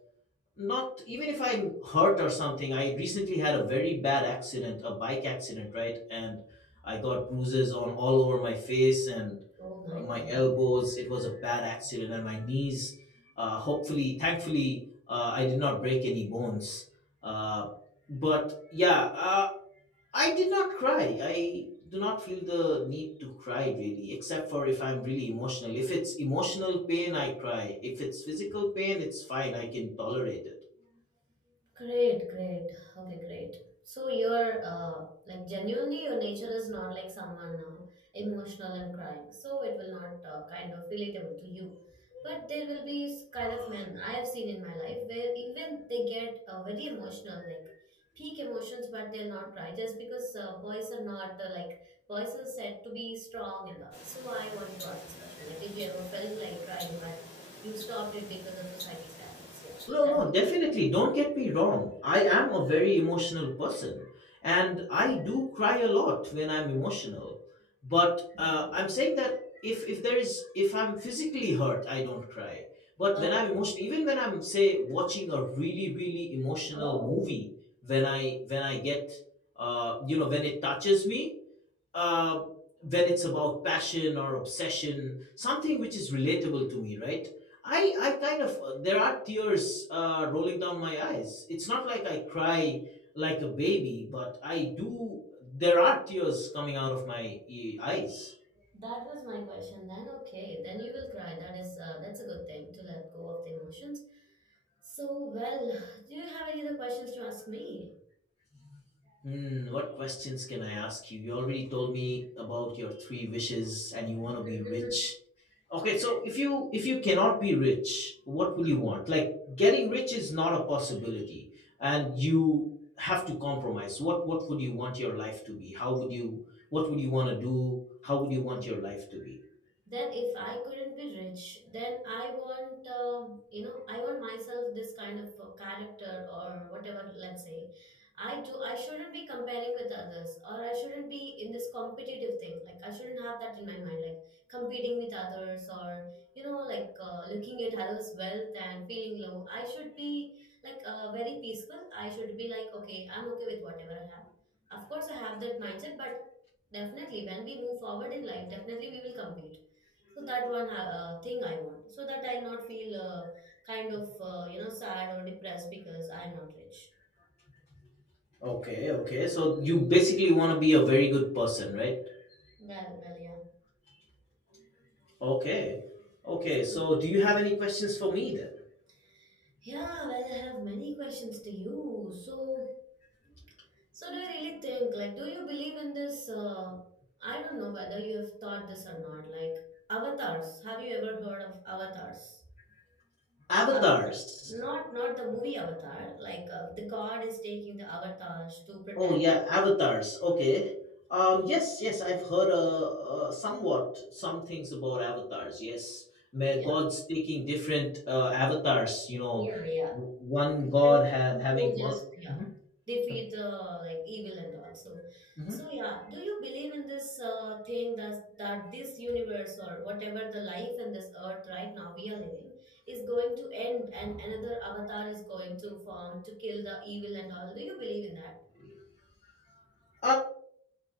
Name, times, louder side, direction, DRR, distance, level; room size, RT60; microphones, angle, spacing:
voice 1, 0.6-6.4 6.8-9.4 9.9-12.9 13.4-14.8 15.1-16.8 17.2-17.7 18.1-18.4 18.7-19.5 20.1-30.5 42.1-42.3 59.9-67.3 67.9-72.6 73.0-77.4 77.8-79.2 79.6-81.3 81.9-82.4 82.8-87.2 87.6-92.8 93.1-98.3 109.2-115.1 115.7-121.4 121.8-122.6 123.0-126.4 126.7-127.8 128.0-129.3 168.4-171.9 175.2-175.7 176.2-178.5 193.5-194.5 199.0-200.7 201.1-206.0 206.3-209.4 209.9-211.9 212.3-212.5 215.4-215.6 230.0-230.1, left 1 dB, 35° left, -7 dB, 0.6 m, -29 dB
voice 2, 9.6-10.5 31.8-33.6 33.8-41.7 42.2-47.8 48.2-59.8 60.0-60.2 65.0-65.2 68.4-69.0 73.1-73.7 76.7-77.3 98.7-104.3 104.9-107.9 114.2-115.0 115.9-116.1 118.8-118.9 128.5-128.6 129.9-146.1 146.4-154.2 154.7-156.3 156.7-159.6 160.2-166.9 172.6-173.5 176.7-176.8 179.0-182.8 183.9-186.8 187.2-189.6 189.9-192.4 193.7-194.0 194.5-199.2 206.4-206.8 209.3-210.0 210.8-211.0 211.3-212.5 212.9-228.4, equal, 25° right, -2 dB, 0.6 m, -38 dB
sound 1, 53.9-59.9, left 1 dB, 55° left, 1.0 m, -48 dB
2.5 x 2.4 x 2.3 m, 0.63 s
head